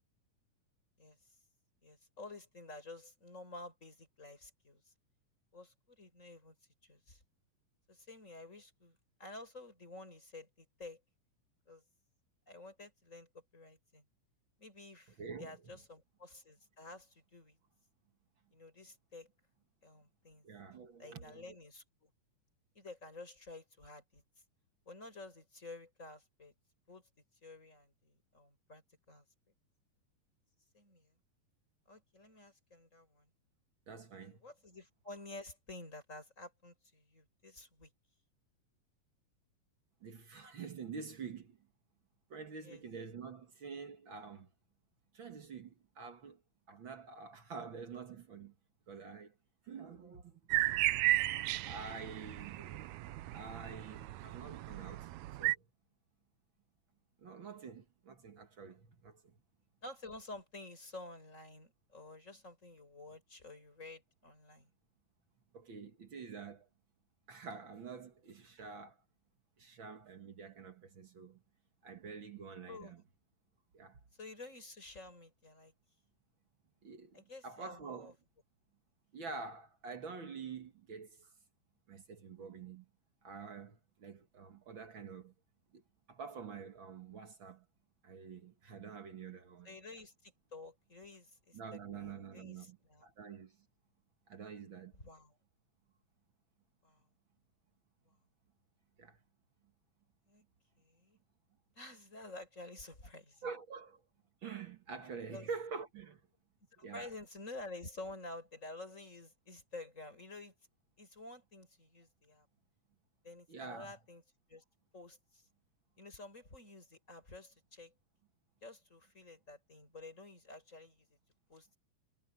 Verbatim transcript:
Yes, yes. All these things are just normal basic life skills. But school did not even teach us. So same here, I wish school and also the one you said, the tech, because I wanted to learn copywriting. Maybe if there are Okay. just some courses that has to do with, you know, this tech um things Yeah. that you can learn in school. If they can just try to add it. But not just the theoretical aspects, both the theory and the um practical aspects. So same here. Okay, let me ask you another one. That's Okay, fine. what is the funniest thing that has happened to you this week? The funniest thing this week, currently speaking, there's Yes. nothing. Um, trying this week, I've, I've not. Uh, there's nothing funny because I, I, I have not gone out. So no, nothing, nothing actually, nothing. Not even something you saw online or just something you watch or you read online. Okay, it is that I'm not a sharp, sharp uh, media kind of person, so I barely go online. Oh, Um, yeah. so you don't use social media, like Eh, I guess you Apart are more from of yeah, I don't really get myself involved in it. Uh, like um, other kind of apart from my um WhatsApp, I I don't have any other so one. you don't use TikTok, you don't use No, no, no, no, Instagram, no, you no, don't no. use Snap. I don't use. I don't use that. Wow, wow, wow. Yeah. Okay. That's that's actually surprising. Actually, Because it's yeah, surprising to know that there's someone out there that doesn't use Instagram. You know, it's it's one thing to use the app. Then it's yeah, another thing to just post. You know, some people use the app just to check, just to feel entertained, but they don't use actually use it to post.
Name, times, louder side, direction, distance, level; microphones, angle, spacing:
voice 1, 1.8-4.9 5.5-6.5 6.8-7.2 7.9-11.0 11.7-11.8 12.5-14.0 14.6-17.6 18.5-19.3 19.8-20.5 21.0-22.1 22.8-24.2 24.9-26.5 26.9-27.0 27.4-28.8 29.1-29.2 30.7-31.1 31.9-33.3 34.2-37.9 42.6-42.8 59.8-64.7 72.7-73.0 74.2-75.7 77.1-78.1 89.6-93.1 95.0-95.3 96.8-97.0 100.3-100.4 100.8-101.2 101.8-103.5 105.3-105.5 106.7-110.5 111.0-112.5 113.2-114.2 114.5-114.6 114.9-115.4 116.0-117.9 118.6-121.1 121.5-121.7, left 2 dB, 20° left, 6.9 m, -51 dB
voice 2, 15.2-15.6 20.4-21.5 33.9-34.4 40.0-41.7 42.3-44.5 45.1-46.4 46.7-48.6 48.9-49.3 49.6-50.4 51.7-55.1 55.4-55.7 57.2-59.4 65.5-66.7 67.3-69.0 69.6-71.4 71.8-73.0 73.7-74.0 76.8-78.1 79.1-81.3 81.9-82.9 83.2-85.3 85.7-85.8 86.1-87.7 88.0-89.8 91.5-92.8 93.0-93.6 94.3-95.0 99.0-99.2 103.4-104.0 104.4-106.2 106.8-107.1 113.5-114.0, right 5 dB, 45° right, 1.8 m, -47 dB
sound 1, 50.5-55.5, right 16 dB, 75° right, 1.8 m, -34 dB
omnidirectional pair, 3.8 m